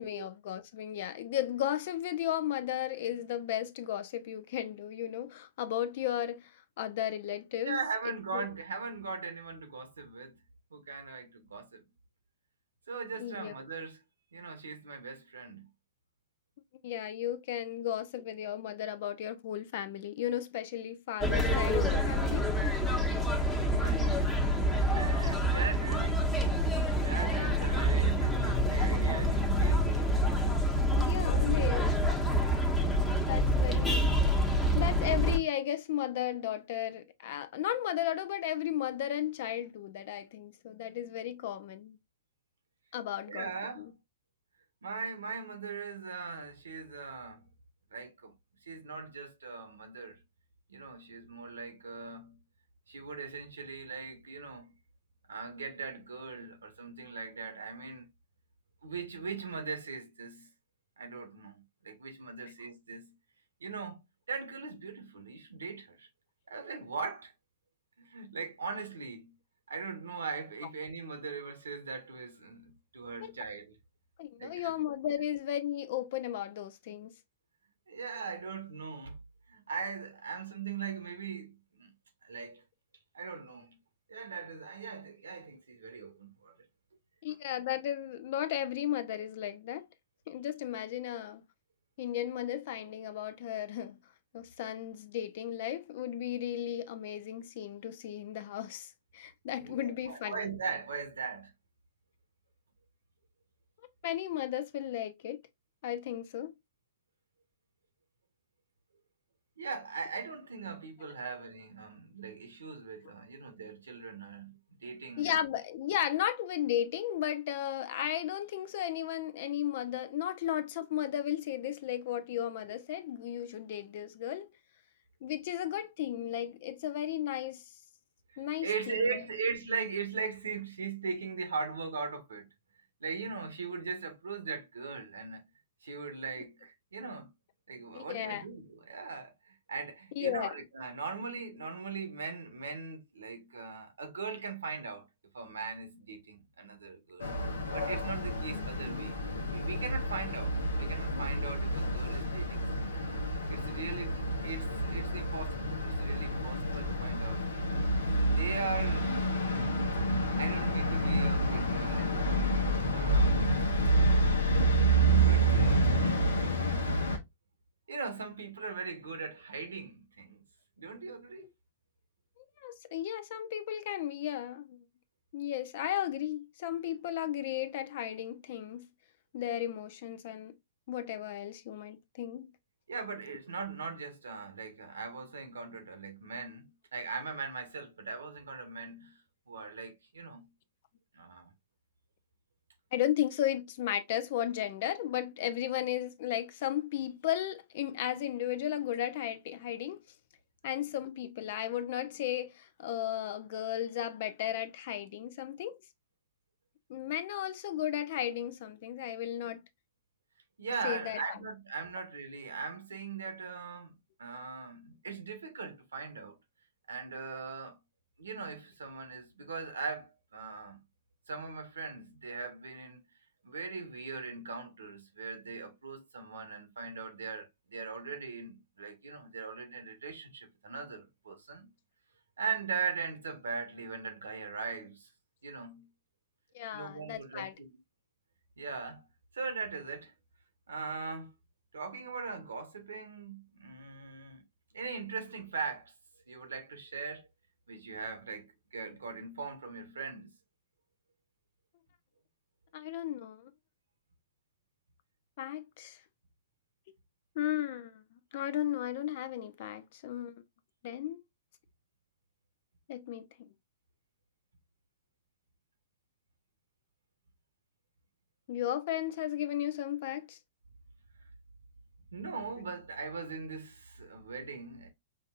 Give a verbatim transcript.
way of gossiping. Yeah, the gossip with your mother is the best gossip you can do, you know, about your other Yeah, I relatives. It haven't got haven't got anyone to gossip with. Who can I to gossip? So just a Yep. mother, you know, she's my best friend. Yeah, you can gossip with your mother about your whole family, you know, especially father side. Yeah, same. That's very That's every, I guess, mother, daughter, uh, not mother, daughter, but every mother and child too, that I think so. That is very common about Yeah, gossiping. my my mother is uh, she's uh, like she's not just a mother, you know. She's more like uh, she would essentially like you know uh, get that girl or something like that. I mean, which which mother says this? I don't know. Like which mother says this? You know, that girl is beautiful. You should date her. I was like, what? Like honestly, I don't know if, if any mother ever says that to his to her But child. you know, Like, your mother is very open about those things. yeah, I don't know. I am something like maybe mm, like I don't know. Yeah, that is. I yeah, I think yeah, I think she's very open for it. Yeah, that is not every mother is like that. Just imagine a Indian mother finding about her son's dating life would be really amazing scene to see in the house. That would be Why is funny. that? Why is that? Many mothers will like it. I think so. Yeah, I, I don't think uh, people have any um like issues with uh, you know their children are dating Yeah, like but yeah, not with dating, but uh, I don't think so. Anyone, any mother, not lots of mother will say this like what your mother said. You should date this girl, which is a good thing. Like it's a very nice, nice it's thing. it's it's like it's like she, she's taking the hard work out of it. Like you know she would just approach that girl and she would like you know like what should I Yeah, do? Yeah, and you know yeah, like, uh, normally normally men men like uh, a girl can find out if a man is dating another girl, but it's not the case other way. We, we cannot find out. We cannot find out if a girl is dating someone. It's really it's it's impossible. It's really impossible to find out. They are. I don't mean to be a bit uh, bit like you know some people are very good at hiding things. Don't you agree? yes, yeah. Some people can be. Yeah, yes, I agree. Some people are great at hiding things, their emotions, and whatever else you might think. Yeah, but it's not not just uh, like uh, I've also encountered uh, like men. Like I'm a man myself, but I've also encountered men who are like you know. Uh, I don't think so. It matters what gender, but everyone is like some people in as individual are good at hide, hiding, and some people. I would not say uh, girls are better at hiding some things. Men are also good at hiding some things. I will not say yeah, that. I'm not. I'm not really. I'm saying that um, um, it's difficult to find out, and uh, you know, if someone is because I've uh, some of my friends they have been in very weird encounters where they approach someone and find out they are they are already in like you know they're already in a relationship with another person, and that ends up badly when that guy arrives. You know, no Yeah, one that's would like bad. to. Yeah, so that is it. Uh, Talking about uh, gossiping, mm, any interesting facts you would like to share, which you have like get, got informed from your friends? I don't know. Facts. Hmm. I don't know. I don't have any facts. Um, then let me think. Your friends has given you some facts. No, but I was in this uh, wedding.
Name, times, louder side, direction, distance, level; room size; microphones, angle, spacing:
voice 1, 0.0-6.5 6.8-7.8 8.3-8.5 13.2-13.5 16.8-22.8 30.9-31.8 32.1-32.3 33.3-34.1 34.7-42.0 42.9-43.5 43.8-43.9 73.2-73.3 74.2-77.1 87.2-89.9 90.3-91.4 92.0-94.0 94.3-100.4 104.0-105.4 105.8-106.5 115.2-124.5 125.2-127.6 128.4-129.2 137.9-138.4 140.2-140.5 162.0-162.1 171.4-171.5 172.6-174.9 175.3-178.9 179.3-180.5 180.9-182.5 192.9-200.0 200.6-205.8 206.9-209.6 210.8-211.4 236.5-237.5 252.7-253.5 255.4-256.0 257.4-260.4 260.8-261.2 262.9-263.5 268.5-270.4, left 11 dB, 60° left, 0.6 m, -35 dB
voice 2, 7.6-10.4 10.7-11.8 12.9-14.0 14.3-15.7 23.6-24.2 24.7-26.2 26.6-30.1 31.3-31.7 43.3-44.0 44.8-47.5 47.9-48.3 48.6-50.2 50.7-52.4 52.9-54.8 55.3-58.1 58.8-60.5 61.0-63.2 63.6-66.1 66.5-67.3 68.0-69.4 69.7-73.7 74.4-74.7 77.9-79.2 79.5-81.9 82.2-82.6 83.1-83.8 84.1-86.6 99.6-101.5 109.6-115.4 128.3-132.5 133.0-135.5 135.8-137.3 137.7-145.1 145.3-147.2 147.7-149.2 149.5-152.9 153.5-157.4 158.3-159.4 160.4-162.2 162.9-163.4 163.8-164.6 165.1-165.9 167.9-170.4 170.8-171.5 182.9-189.2 189.5-190.5 191.1-191.5 210.6-216.4 216.9-217.8 218.2-220.8 221.3-223.0 223.4-231.7 232.4-235.1 235.4-235.9 236.7-237.8 238.6-239.1 239.3-240.1 240.7-241.3 241.7-244.4 244.7-245.9 246.3-247.3 247.7-250.3 272.1-274.9, right 5 dB, 85° right, 1.2 m, -40 dB
sound 1, 21.2-35.4, equal, 10° left, 1.0 m, -27 dB
sound 2, 147.2-167.2, right 1 dB, 85° left, 0.9 m, -28 dB
5.2 x 2.6 x 2.4 m
hypercardioid pair, 115°, 0 cm